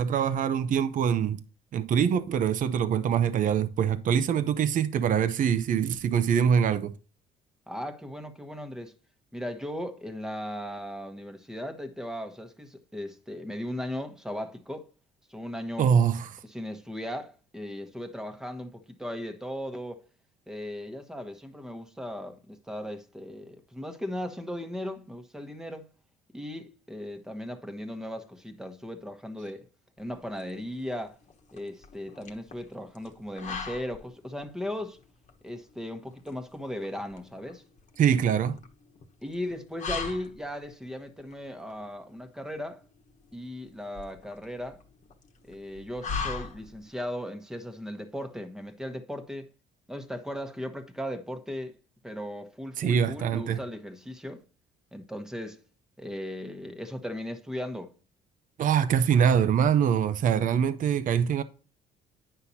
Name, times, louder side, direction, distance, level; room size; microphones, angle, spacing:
voice 1, 0.0-1.4 1.7-6.9 15.8-16.3 38.0-38.6 52.8-53.6 58.6-61.4, right 8 dB, 50° right, 0.7 m, -24 dB
voice 2, 7.7-8.9 9.3-14.9 15.3-15.9 16.5-20.0 20.5-25.9 26.3-29.7 30.0-31.2 31.5-35.0 35.4-37.6 39.2-42.8 43.3-44.8 45.5-49.5 49.9-51.7 52.0-54.4 54.9-55.6 56.0-57.9, left 1 dB, 5° right, 1.2 m, -37 dB
sound 1, 30.0-47.0, left 5 dB, 45° left, 1.3 m, -41 dB
9.8 x 5.6 x 2.8 m
cardioid pair, 110°, 17 cm